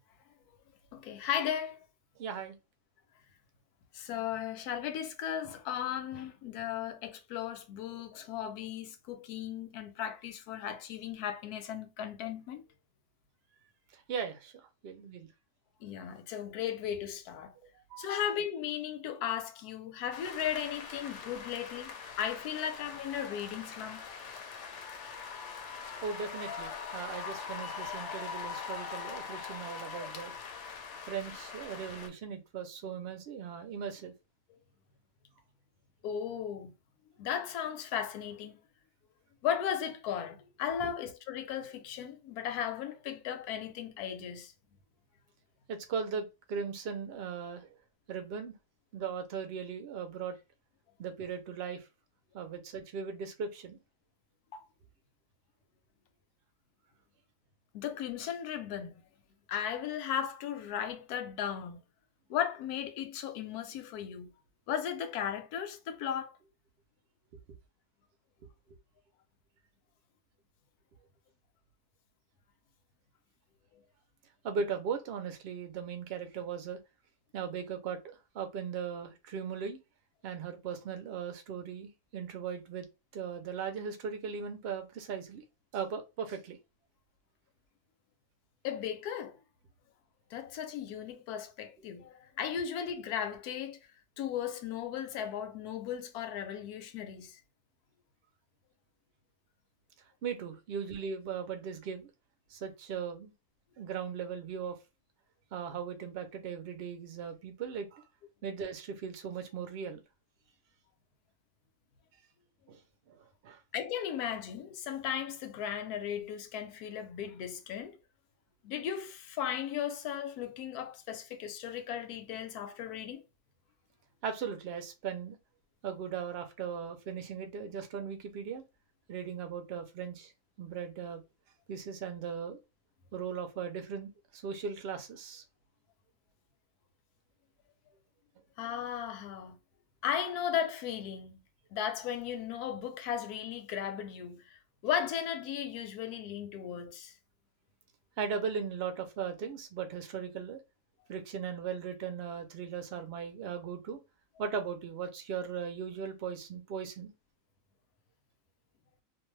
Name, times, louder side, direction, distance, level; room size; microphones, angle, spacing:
voice 1, 0.9-1.8 3.9-12.6 15.8-17.5 18.0-24.0 34.5-34.6 36.0-36.7 37.2-38.6 39.4-44.5 54.5-54.6 57.7-58.9 59.5-61.8 62.3-64.3 64.7-66.4 88.6-89.4 90.3-93.8 94.2-97.4 113.7-118.0 118.6-123.2 138.6-139.6 140.0-141.3 141.7-144.6 144.8-147.1, left 9 dB, 85° left, 1.1 m, -36 dB
voice 2, 2.2-2.6 13.9-15.3 17.7-18.2 26.0-30.3 31.1-34.1 45.7-47.7 48.1-48.5 48.9-50.4 51.0-51.9 52.3-53.8 74.4-76.8 77.3-79.8 80.2-82.9 83.1-85.4 85.7-86.6 100.2-102.1 102.5-103.3 103.8-104.8 105.5-108.0 108.4-110.0 112.7-112.8 113.1-113.6 124.2-125.4 125.8-128.6 129.1-130.3 130.6-131.2 131.7-132.6 133.1-135.4 148.2-150.6 151.1-154.0 154.4-157.1, right 6 dB, 60° right, 0.6 m, -38 dB
sound 1, 20.1-32.1, left 6 dB, 65° left, 0.8 m, -42 dB
2.6 x 2.2 x 3.1 m
omnidirectional pair, 1.6 m